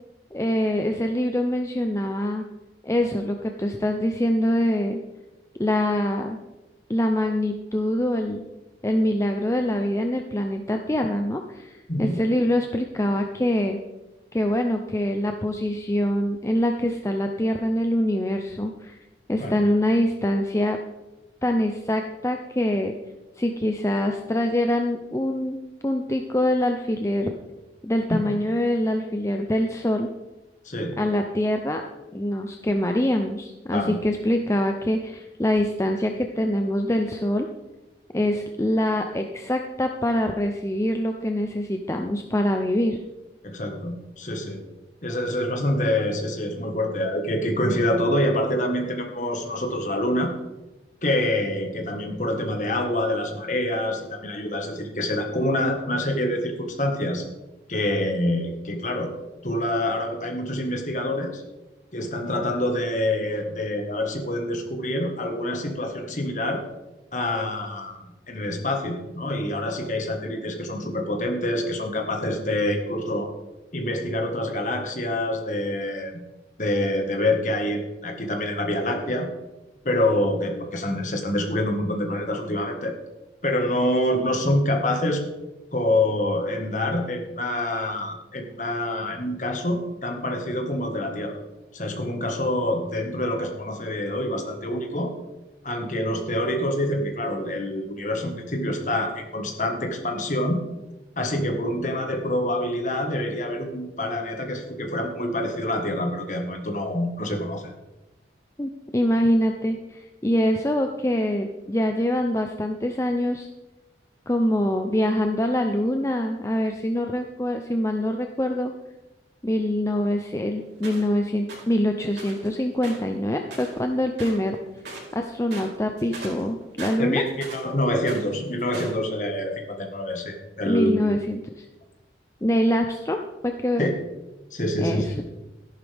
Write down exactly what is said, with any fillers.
eh, ese libro mencionaba eso, lo que tú estás diciendo de la, la magnitud o el, el milagro de la vida en el planeta Tierra, ¿no? Este libro explicaba que, que, bueno, que la posición en la que está la Tierra en el universo está en una distancia tan exacta que si quizás trayeran un puntico del alfiler, del tamaño del alfiler del Sol, sí, a la Tierra, nos quemaríamos. Así que explicaba que la distancia que tenemos del Sol es la exacta para recibir lo que necesitamos para vivir. Exacto, sí, sí. Es, es, es bastante, sí, sí, es muy fuerte, que, que coincida todo. Y aparte también tenemos nosotros la Luna, que, que también por el tema de agua, de las mareas, y también ayuda. Es decir, que se dan como una, una serie de circunstancias que, que claro, tú la, ahora hay muchos investigadores que están tratando de, de a ver si pueden descubrir alguna situación similar a, en el espacio, ¿no? Y ahora sí que hay satélites que son súper potentes, que son capaces de incluso investigar otras galaxias, de, de, de ver qué hay aquí también en la Vía Láctea, pero que, porque se, se están descubriendo un montón de planetas últimamente, pero no, no son capaces con, en dar en, una, en, una, en un caso tan parecido como el de la Tierra. O sea, es como un caso dentro de lo que se conoce de hoy bastante único, aunque los teóricos dicen que, claro, el universo en principio está en constante expansión, así que por un tema de probabilidad debería haber un planeta que, que fuera muy parecido a la Tierra, pero que de momento no, no se conoce. Imagínate, y eso que ya llevan bastantes años como viajando a la Luna, a ver si, no si mal no recuerdo, mil ochocientos cincuenta y nueve fue cuando el primer astronauta pisó la Luna. mil novecientos cincuenta y nueve, sí. El... mil novecientos. Neil Armstrong fue que... Sí, sí, sí. sí, sí.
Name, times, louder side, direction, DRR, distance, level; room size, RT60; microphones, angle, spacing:
voice 1, 0.3-2.5 2.8-5.0 5.6-6.4 6.9-8.4 8.8-11.7 12.0-13.8 14.3-19.0 19.3-20.8 21.4-22.9 23.4-25.6 25.8-27.3 27.8-30.1 31.0-31.8 32.1-37.5 38.1-43.0 108.6-113.5 114.3-118.7 119.4-124.6 125.1-127.2 130.6-131.6 132.4-133.9 134.8-135.0, left 1 dB, 15° left, 4 dB, 0.5 m, -24 dB
voice 2, 11.9-12.2 19.4-19.6 28.1-28.3 30.6-31.0 33.7-33.9 43.4-44.6 45.0-50.3 51.0-57.3 57.7-59.1 59.4-61.4 61.9-66.6 67.1-73.3 73.7-76.2 76.6-79.3 79.8-83.0 83.4-85.3 85.7-91.4 91.7-95.1 95.6-100.6 101.2-107.7 127.0-131.0 133.8-133.9 134.5-135.2, left 1 dB, 45° left, 3 dB, 1.6 m, -26 dB
sound 1, 120.8-121.1 121.5-121.7 122.1-122.5 122.8-123.9 124.2-124.5 124.8-125.1 125.4-127.7 128.0-129.0, right 2 dB, 90° right, 4.6 m, -38 dB
13.0 x 11.5 x 3.5 m, 1.0 s
head